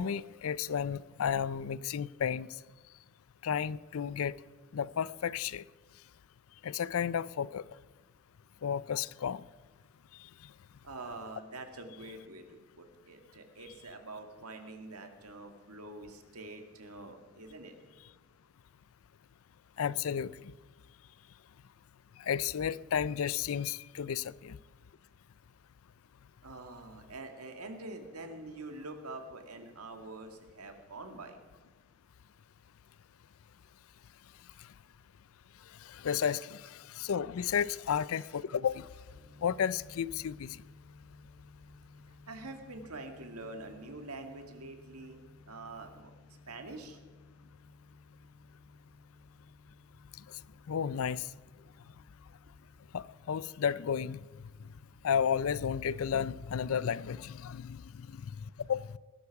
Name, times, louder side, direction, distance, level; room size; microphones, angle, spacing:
voice 1, 0.0-2.5 3.4-4.4 4.7-5.6 6.6-7.6 8.6-9.4 19.8-20.3 22.3-24.6 35.9-38.9 39.4-40.6 50.7-51.2 52.9-54.2 55.0-58.2 58.7-58.9, left 7 dB, 70° left, 0.4 m, -32 dB
voice 2, 10.8-17.8 26.4-31.4 42.3-45.2 45.5-46.1 46.5-47.0, right 2 dB, 85° right, 2.0 m, -45 dB
sound 1, 39.1-58.1, left 3 dB, 60° right, 1.9 m, -58 dB
19.5 x 11.5 x 4.7 m
head